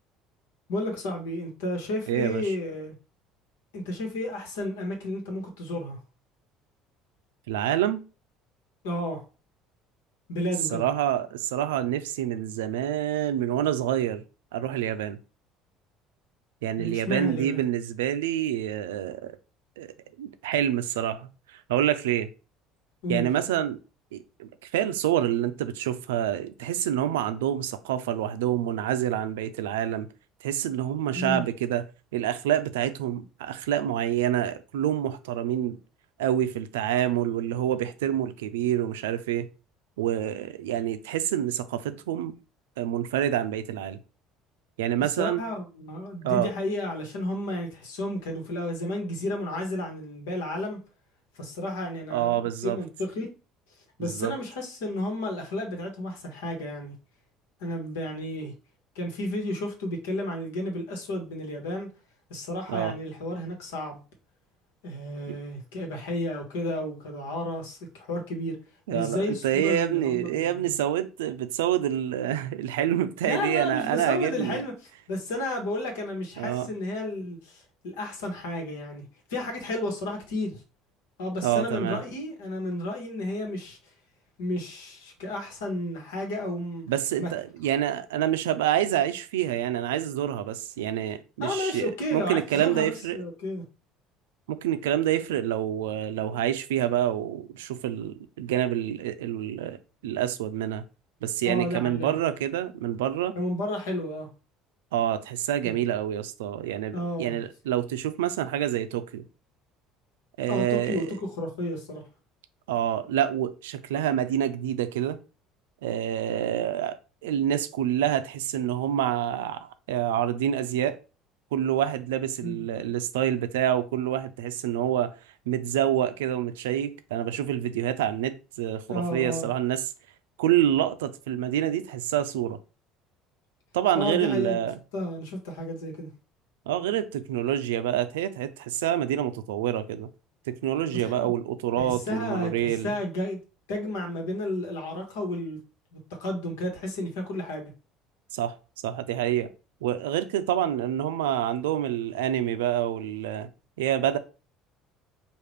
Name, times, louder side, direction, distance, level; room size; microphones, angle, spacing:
voice 1, 0.7-2.9 3.7-6.0 8.8-9.2 10.3-10.8 16.8-17.6 23.0-23.3 31.1-31.4 45.2-50.8 51.3-52.4 52.6-53.3 54.0-56.9 57.6-58.5 58.9-61.9 62.3-64.0 64.8-68.6 68.9-70.7 73.2-74.7 75.1-80.6 81.2-83.8 84.4-86.9 87.2-87.3 91.4-93.6 101.4-102.1 103.4-104.3 105.6-105.8 106.9-107.4 110.5-112.0 122.4-122.6 128.9-129.5 133.9-134.7 134.9-136.1 140.9-141.3 141.8-143.4 143.7-145.6 145.9-147.7, left 1 dB, 80° left, 1.3 m, -32 dB
voice 2, 2.1-2.5 7.5-8.0 10.7-14.2 14.5-15.2 16.6-19.4 19.8-19.9 20.2-22.3 23.1-23.8 24.1-30.1 30.4-31.9 32.1-35.8 36.2-39.5 40.0-42.3 42.8-44.0 44.8-45.4 46.2-46.5 52.1-52.8 54.0-54.3 62.7-62.9 65.3-65.4 68.9-74.6 76.4-76.7 81.4-82.0 86.9-93.2 94.5-99.8 100.0-100.8 101.2-103.4 104.9-109.2 110.4-111.1 112.7-115.2 115.8-121.0 121.5-125.1 125.5-129.8 130.4-132.6 133.7-134.8 136.7-140.1 140.5-142.9 148.3-148.5 148.8-149.5 149.8-153.5 153.8-154.2, right 11 dB, 80° right, 0.4 m, -27 dB
4.8 x 2.5 x 3.3 m
hypercardioid pair, 65°, 0 cm